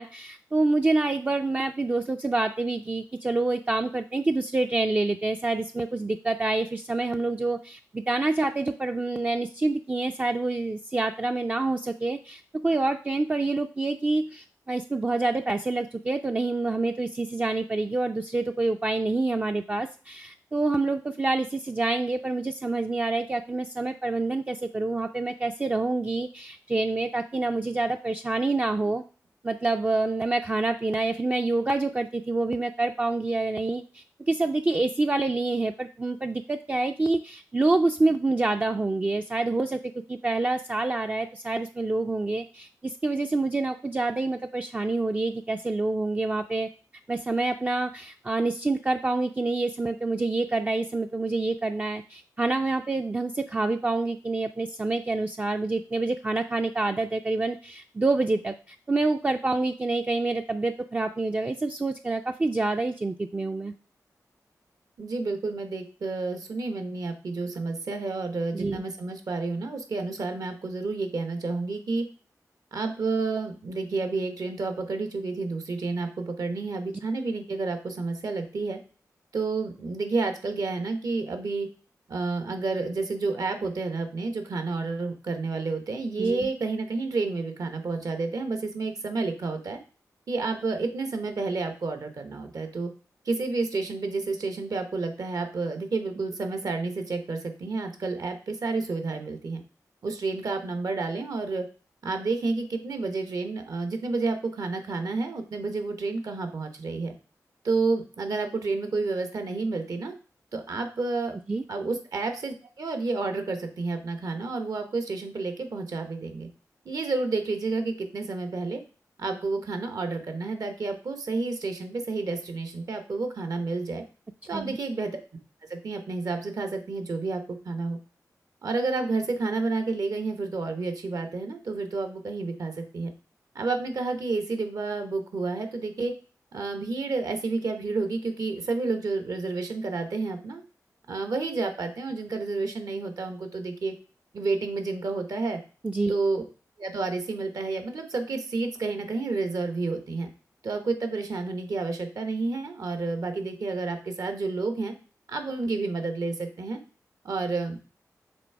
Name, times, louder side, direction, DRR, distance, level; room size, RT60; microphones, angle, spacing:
voice 1, 0.0-29.0 29.4-39.8 40.1-46.7 47.1-63.7 68.5-68.8 76.9-77.0 86.2-86.5 111.5-111.6 124.5-124.8 145.8-146.1, right 2 dB, 25° right, 5 dB, 0.3 m, -27 dB
voice 2, 65.0-72.1 72.7-78.8 79.3-81.7 82.1-89.8 90.3-92.9 93.2-99.6 100.0-101.6 102.0-107.1 107.6-110.1 110.5-111.4 111.7-116.5 116.8-118.8 119.2-124.0 124.5-125.1 125.7-128.0 128.6-133.1 133.5-136.1 136.5-140.6 141.1-143.9 144.3-145.6 146.1-146.4 146.8-150.3 150.6-154.9 155.3-156.8 157.2-157.8, right 3 dB, 70° right, 7 dB, 1.0 m, -30 dB
6.1 x 3.4 x 4.5 m, 0.38 s
wide cardioid pair, 85°, 6 cm